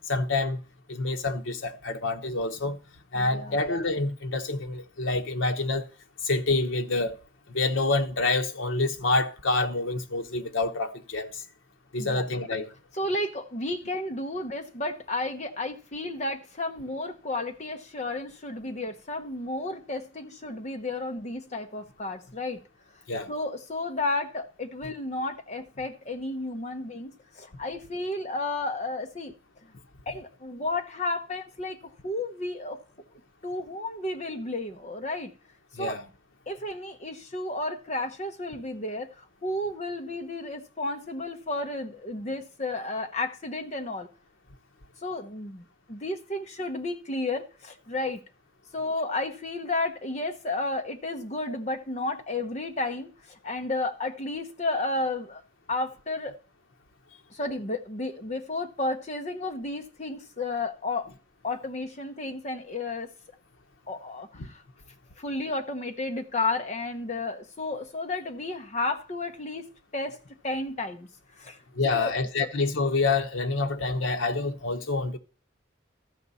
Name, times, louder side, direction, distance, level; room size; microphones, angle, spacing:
voice 1, 0.1-0.6 0.9-2.8 3.1-5.9 6.2-7.2 7.5-11.4 11.9-12.7 23.1-23.3 35.7-36.1 64.3-64.5 71.7-75.2, left 3 dB, 80° left, 1.0 m, -27 dB
voice 2, 3.2-3.5 12.0-12.2 13.0-22.6 23.3-29.3 30.1-32.8 33.4-35.3 35.8-36.0 36.5-39.1 39.4-44.1 45.0-48.2 48.7-55.4 55.7-56.3 57.3-61.1 61.4-63.1 63.9-64.6 65.2-70.2 70.4-71.1 71.4-71.6 71.9-72.3, left 2 dB, 35° left, 0.9 m, -32 dB
13.5 x 5.9 x 4.1 m
head